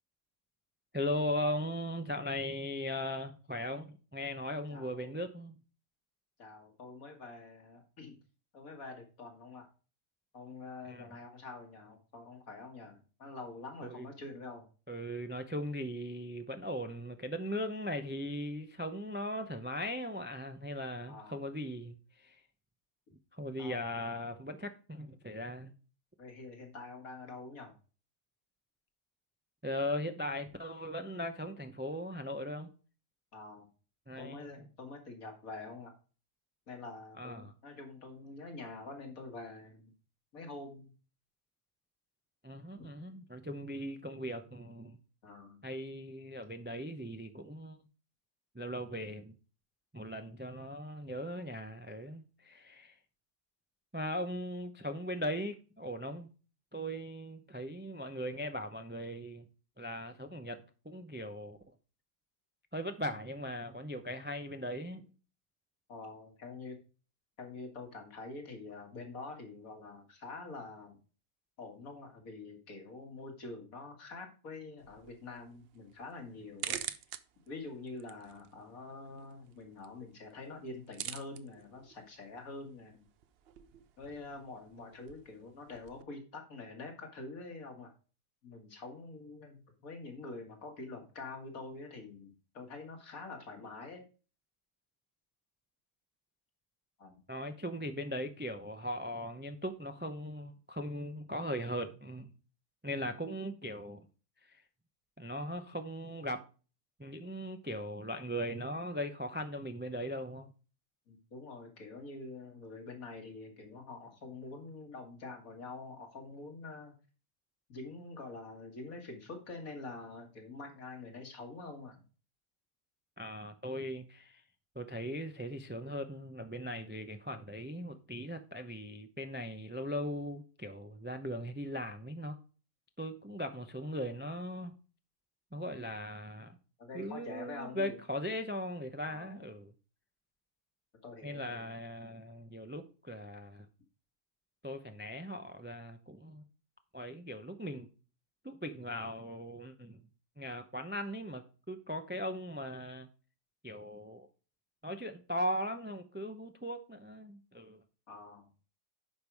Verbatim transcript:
Hello ông, dạo này ờ, khỏe không? Nghe nói ông vừa về chào nước. chào tôi mới về tôi mới về được tuần không ạ? Ông ờ, dạo À, này ông sao rồi nhờ? Còn ông khỏe không nhờ? Nó lâu lắm rồi không ừ, nói chuyện với ông. ừ, nói chung thì vẫn ổn. Cái đất nước này thì sống nó thoải mái không ạ? Hay là không à, có gì, không có gì ông à, bất trắc xảy ra. vậy hiện, hiện tại ông đang ở đâu nhờ? Ờ, Hiện tại tôi vẫn đang sống thành phố Hà Nội thôi không? à, tôi mới Này, tôi mới từ Nhật về không ạ? Nên là tôi à, nói chung tôi nhớ nhà quá nên tôi về mấy hôm. ừ, hứ, ừ, hứ. Nói chung đi công việc à, hay ở bên đấy gì thì cũng lâu lâu về một lần cho nó nhớ nhà ở. Mà ông sống bên đấy ổn không? Tôi thấy mọi người nghe bảo mọi người là sống ở Nhật cũng kiểu hơi vất vả nhưng mà có nhiều cái hay bên đấy. ờ, theo như theo như tôi cảm thấy thì à, bên đó thì gọi là khá là ổn đúng không ạ? Vì kiểu môi trường nó khác với ở Việt Nam mình khá là nhiều ấy. Ví dụ như là ở mình ở mình sẽ thấy nó yên tĩnh hơn nè, nó sạch sẽ hơn nè, với ờ, mọi mọi thứ kiểu nó đều có quy tắc nề nếp các thứ ấy không ạ? Mình sống với những người mà có kỷ luật cao như tôi ấy, thì tôi thấy nó khá là thoải mái ấy. Ờ, Nói chung thì bên đấy kiểu họ nghiêm túc, nó không không có hời hợt, nên là cũng kiểu nó không gặp những kiểu loại người nó gây khó khăn cho mình bên đấy đâu, đúng không? đúng rồi, kiểu như người bên này thì kiểu họ không muốn động chạm vào nhau, họ không muốn ờ, dính gọi là dính lấy phiền phức ấy, nên là kiểu mạnh ai người nấy sống không ạ? À, tôi tôi thấy thế thì sướng hơn là bên này về cái khoản đấy một tí thật, tại vì bên này lâu lâu kiểu ra đường hay đi làm ấy, nó tôi cũng gặp một số người nó nó gọi là Nó gây khó cứ dễ với ông gây gì? khó dễ cho người ta á. ờ, Ừ. tôi Nên hiểu tôi là hiểu nhiều lúc là tôi phải né họ ra cũng ấy, kiểu lúc mình lúc mình vào nhà quán ăn ấy mà cứ có cái ông mà kiểu nói chuyện to lắm, xong cứ hút thuốc nữa. Ừ. Ờ,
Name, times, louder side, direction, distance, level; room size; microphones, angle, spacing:
voice 1, 0.9-5.5 10.9-11.1 13.8-14.1 14.9-22.0 22.2-22.4 23.3-25.7 29.6-32.7 34.1-34.6 37.2-37.5 42.4-45.0 45.6-47.8 48.5-49.3 49.9-52.9 53.9-56.3 56.7-59.5 59.8-61.6 62.7-65.0 97.3-102.3 102.8-104.1 105.2-106.4 107.0-110.5 123.2-124.4 124.8-132.4 133.0-134.7 135.5-136.5 136.9-139.7 141.2-143.6 144.6-146.4 146.9-147.9 148.4-150.0 150.4-153.1 153.6-154.3 154.8-157.8, equal, 15° right, 0.4 m, -39 dB
voice 2, 4.7-5.1 6.4-8.2 8.5-9.6 10.3-14.7 21.0-21.4 23.6-23.8 26.2-27.7 33.3-33.7 34.2-35.9 36.7-39.9 40.3-40.9 42.8-42.9 45.2-45.6 65.9-66.8 67.4-71.0 71.6-76.8 77.5-83.0 84.0-87.9 88.4-94.0 97.0-97.1 111.1-117.0 117.7-122.1 136.8-138.0 139.1-139.5 141.0-141.7 158.1-158.5, left 3 dB, 65° left, 2.3 m, -46 dB
sound 1, 74.8-86.0, right 9 dB, 60° right, 0.6 m, -48 dB
9.4 x 5.4 x 4.7 m
omnidirectional pair, 1.6 m